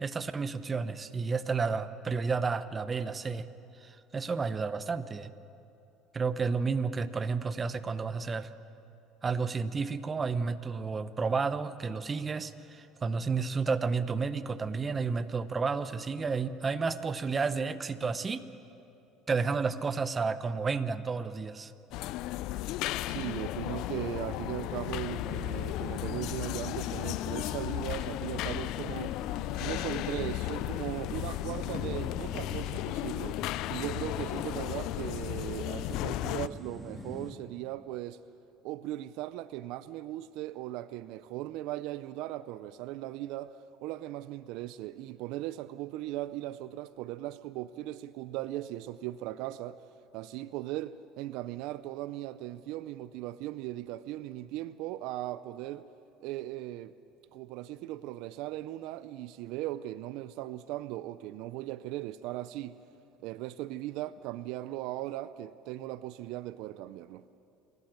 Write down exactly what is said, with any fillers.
Estas son mis opciones y esta es la prioridad A, la B, la C. Eso va a ayudar bastante. Creo que es lo mismo que, por ejemplo, se hace cuando vas a hacer algo científico. Hay un método probado que lo sigues. Cuando haces un tratamiento médico también hay un método probado, se sigue. Hay, hay más posibilidades de éxito así que dejando las cosas a como vengan todos los días. Lo mejor sería pues o priorizar la que más me guste o la que mejor me vaya a ayudar a progresar en la vida o la que más me interese y poner esa como prioridad y las otras ponerlas como opciones secundarias si esa opción fracasa, así poder encaminar toda mi atención, mi motivación, mi dedicación y mi tiempo a poder eh, eh, como por así decirlo progresar en una, y si veo que no me está gustando o que no voy a querer estar así el resto de mi vida, cambiarlo ahora que tengo la posibilidad de poder cambiarlo.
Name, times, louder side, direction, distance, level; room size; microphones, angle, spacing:
voice 1, 0.0-3.5 3.8-5.3 6.1-8.5 9.2-18.4 19.3-21.7, right 4 dB, 25° right, 0.8 m, -31 dB
sound 1, 21.9-36.5, left 16 dB, 65° left, 0.4 m, -35 dB
voice 2, 23.0-29.2 29.6-33.4 33.7-38.2 38.6-49.8 50.1-55.9 56.2-56.9 57.3-62.8 63.2-67.2, right 15 dB, 75° right, 0.5 m, -38 dB
sound 2, 25.0-37.3, left 1 dB, 5° left, 1.8 m, -46 dB
28.0 x 12.0 x 9.0 m
supercardioid pair, 110°, 0 cm